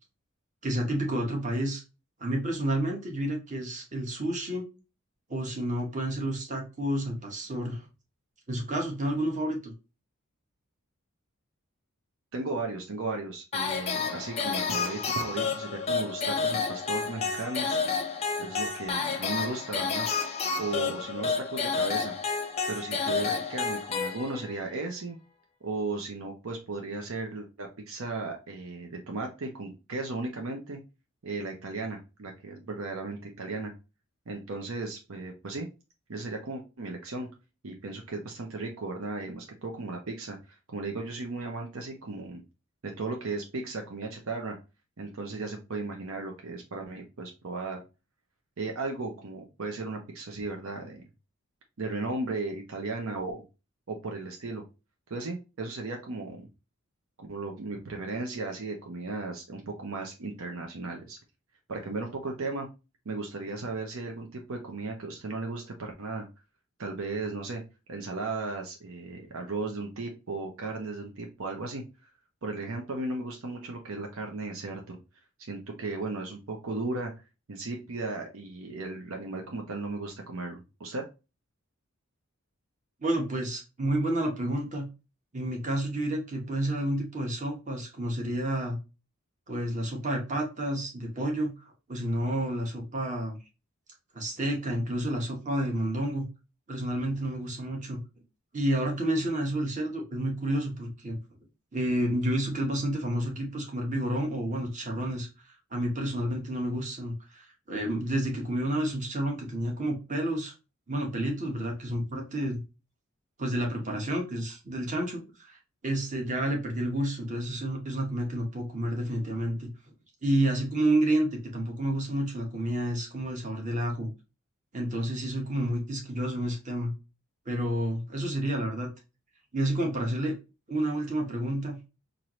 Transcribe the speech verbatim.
que sea típico de otro país. A mí personalmente yo diría que es el sushi o si no pueden ser los tacos al pastor. En su caso, ¿tiene alguno favorito? Tengo varios, tengo varios. Eh, así como el favorito, favorito sería como los tacos al pastor mexicanos. Es lo que más me gusta, ¿verdad? O si no, los tacos de cabeza. Pero si tuviera que quedarme con alguno sería ese. O si no, pues podría ser la pizza eh, de tomate con queso únicamente, eh, la italiana, la que es verdaderamente italiana. Entonces, eh, pues sí, esa sería como mi elección. Y pienso que es bastante rico, ¿verdad? Y más que todo como la pizza. Como le digo, yo soy muy amante así como de todo lo que es pizza, comida chatarra. Entonces ya se puede imaginar lo que es para mí, pues probar eh, algo como puede ser una pizza así, ¿verdad? De, de renombre italiana o, o por el estilo. Entonces sí, eso sería como, como lo- mi preferencia así de comidas un poco más internacionales. Para cambiar un poco el tema, me gustaría saber si hay algún tipo de comida que a usted no le guste para nada. Tal vez, no sé, ensaladas, eh, arroz de un tipo, carnes de un tipo, algo así. Por el ejemplo, a mí no me gusta mucho lo que es la carne de cerdo. Siento que, bueno, es un poco dura, insípida y el animal como tal no me gusta comerlo. ¿Usted? Bueno, pues muy buena la pregunta. En mi caso yo diría que pueden ser algún tipo de sopas, como sería pues la sopa de patas, de pollo, o si no la sopa azteca, incluso la sopa de mondongo. Personalmente no me gusta mucho. Y ahora que menciona eso del cerdo, es muy curioso porque eh, yo he visto que es bastante famoso aquí pues comer vigorón o bueno, chicharrones. A mí personalmente no me gustan. Eh, desde que comí una vez un chicharrón que tenía como pelos, bueno, pelitos, ¿verdad? Que son parte pues de la preparación, que es del chancho, este, ya le perdí el gusto, entonces es, un- es una comida que no puedo comer definitivamente. Y así como un ingrediente que tampoco me gusta mucho en la comida es como el sabor del ajo, entonces sí soy como muy quisquilloso en ese tema, pero eso sería la verdad. Y así como para hacerle una última pregunta,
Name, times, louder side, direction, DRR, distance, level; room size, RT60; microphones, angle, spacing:
voice 1, 0.6-1.8 2.2-4.6 5.3-7.9 8.5-9.7 83.0-84.9 85.3-88.8 89.5-91.5 91.9-93.4 94.1-96.2 96.7-98.0 98.5-101.2 101.7-110.5 110.9-112.6 113.4-115.6 115.8-119.7 120.2-124.1 124.7-126.9 127.5-128.9 129.5-130.3 130.7-131.8, right 1 dB, 35° right, 1 dB, 1.1 m, -30 dB
voice 2, 12.3-17.8 18.4-20.1 20.6-22.1 22.7-25.2 25.6-30.8 31.2-33.7 34.3-35.7 36.1-37.3 37.6-42.4 42.8-44.6 45.0-47.8 48.6-51.0 51.8-53.4 53.9-54.6 55.1-56.5 57.2-61.2 61.7-62.7 63.1-66.3 66.8-67.6 67.9-71.8 72.4-75.0 75.5-77.1 77.5-81.0, right 3 dB, 70° right, 2 dB, 0.7 m, -35 dB
sound 1, 13.5-24.6, left 5 dB, 30° left, 0.6 m, -30 dB
4.5 x 2.6 x 3.0 m, 0.29 s
head